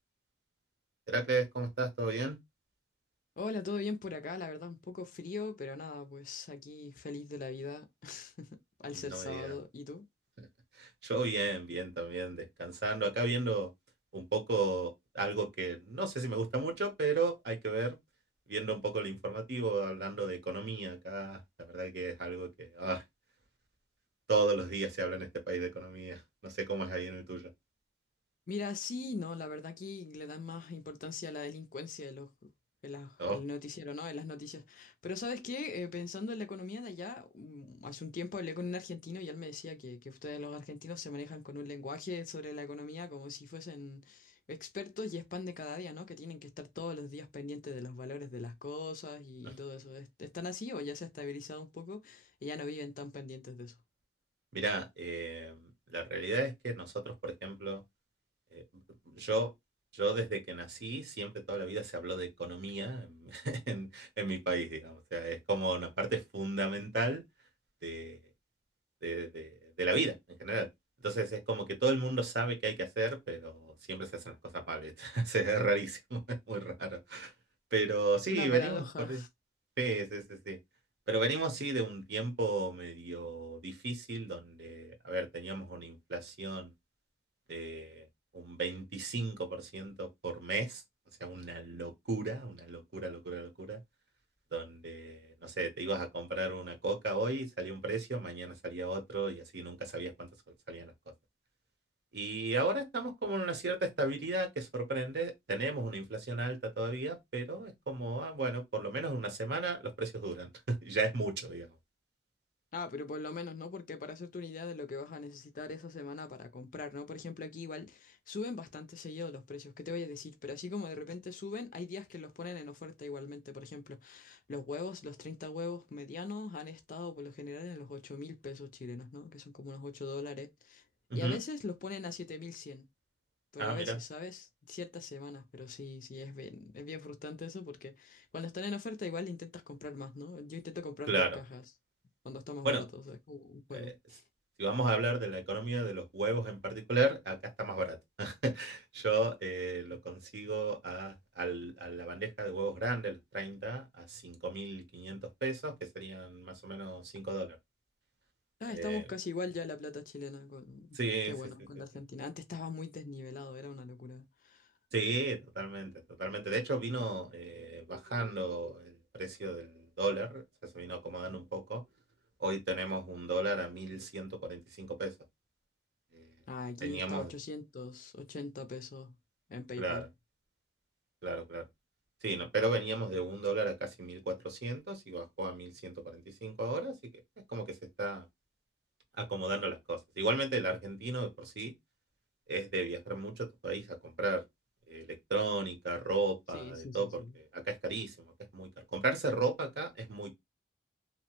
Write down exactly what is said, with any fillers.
Heracles, ¿cómo estás? ¿Todo bien? Hola, ¿todo bien por acá? La verdad, un poco frío, pero nada, pues aquí feliz de la vida al ser No me digas. sábado. ¿Y tú? Yo bien, bien también, descansando. Acá viendo un poco algo que no sé si me gusta mucho, pero hay que ver, viendo un poco el informativo, hablando de economía acá. La verdad que es algo que ah, todos los días se habla en este país de economía. No sé cómo es ahí en el tuyo. Mira, sí, no, la verdad aquí le dan más importancia a la delincuencia de los, de la- al ¿No? noticiero, ¿no? En las noticias. Pero ¿sabes qué? Eh, pensando en la economía de allá, mm, hace un tiempo hablé con un argentino y él me decía que, que ustedes los argentinos se manejan con un lenguaje sobre la economía como si fuesen expertos y es pan de cada día, ¿no? Que tienen que estar todos los días pendientes de los valores de las cosas y todo eso. ¿Est- ¿Están así o ya se ha estabilizado un poco y ya no viven tan pendientes de eso? Mira, eh, la realidad es que nosotros, por ejemplo, Eh, yo, yo desde que nací, siempre toda la vida se habló de economía en, en- en mi país, digamos. O sea, es como una parte fundamental de, de- de- de la vida en general. Entonces es como que todo el mundo sabe qué hay que hacer, pero siempre se hacen las cosas mal, ¿viste? O sea, es rarísimo, es muy raro. Pero sí, Una venimos paradoja. por... Sí, sí, sí, sí. Pero venimos sí de un tiempo medio difícil donde, a ver, teníamos una inflación de un veinticinco por ciento por mes, o sea, una locura, una locura, locura, locura, donde, no sé, te ibas a comprar una coca hoy, salía un precio, mañana salía otro y así nunca sabías cuánto salían las cosas. Y ahora estamos como en una cierta estabilidad que sorprende. Tenemos una inflación alta todavía, pero es como, ah, bueno, por lo menos una semana los precios duran. Ya es mucho, digamos. Ah, pero por lo menos, ¿no? Porque para hacerte una idea de lo que vas a necesitar esa semana para comprar, ¿no? Por ejemplo, aquí igual suben bastante seguido los precios, ¿qué te voy a decir? Pero así como de repente suben, hay días que los ponen en oferta igualmente. Por ejemplo, los huevos, los treinta huevos medianos han estado por lo general en los ocho mil pesos chilenos, ¿no? Que son como unos ocho dólares. Y a Ujú. veces los ponen a siete mil cien. Pero a Ah, veces, mira. ¿sabes? Ciertas semanas, pero sí, sí, es bien, es bien frustrante eso porque cuando están en oferta igual intentas comprar más, ¿no? Yo intento comprar dos Claro. cajas cuando está más Bueno, barato, o sea, es como un juego. eh, si vamos a hablar de la economía de los huevos en particular, acá está más barato. Yo eh, lo consigo a, al- a la bandeja de huevos grandes, los treinta, a cinco mil quinientos pesos, que serían más o menos cinco dólares. Ah, estamos Eh, casi igual ya en la plata chilena con, qué sí, sí, bueno, sí, con la sí, sí. Argentina. Antes estaba muy desnivelado, era una locura. Sí, totalmente, totalmente. De hecho, vino eh, bajando el precio del dólar, o sea, se vino acomodando un poco. Hoy tenemos un dólar a mil ciento cuarenta y cinco pesos. Eh, Ah, aquí está teníamos, ochocientos ochenta pesos en PayPal. claro. Claro, claro. Sí, no, pero veníamos de un dólar a casi mil cuatrocientos y bajó a mil ciento cuarenta y cinco ahora, así que es como que se está acomodando las cosas. Igualmente el argentino de por sí es de viajar mucho a tu país a comprar eh, electrónica, Sí, ropa, de sí, todo, sí, sí. porque acá es carísimo, acá es muy caro. Comprarse ropa acá es muy caro.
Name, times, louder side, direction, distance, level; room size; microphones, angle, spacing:
voice 1, 1.1-2.4 8.9-9.5 10.4-10.5 10.7-13.7 14.1-18.0 18.5-23.0 24.3-27.5 33.2-33.4 54.5-57.8 58.5-58.6 59.1-59.5 59.9-67.2 67.8-68.2 69.0-70.7 71.0-77.3 77.7-79.2 79.8-80.6 81.1-86.7 87.5-88.1 88.3-90.8 91.2-93.8 94.5-100.3 100.7-100.9 102.1-111.7 131.1-131.4 133.6-134.0 141.1-141.4 142.6-142.8 143.7-143.9 144.6-157.6 158.7-159.0 160.9-161.3 164.9-165.9 166.2-171.8 172.4-175.1 176.1-176.3 176.8-177.3 179.8-180.1 181.2-181.6 182.2-186.9 187.5-188.3 189.2-191.7 192.5-194.4 194.9-200.3, right 2 dB, 65° right, 0.8 m, -35 dB
voice 2, 3.4-8.5 8.8-10.1 28.5-32.5 32.8-53.7 78.3-79.3 112.7-130.8 131.1-132.9 133.5-141.6 142.2-144.2 158.6-161.0 161.3-164.7 176.5-179.2 179.5-180.1 196.5-197.4, left 4 dB, 45° left, 0.4 m, -41 dB
2.8 x 2.0 x 2.9 m
head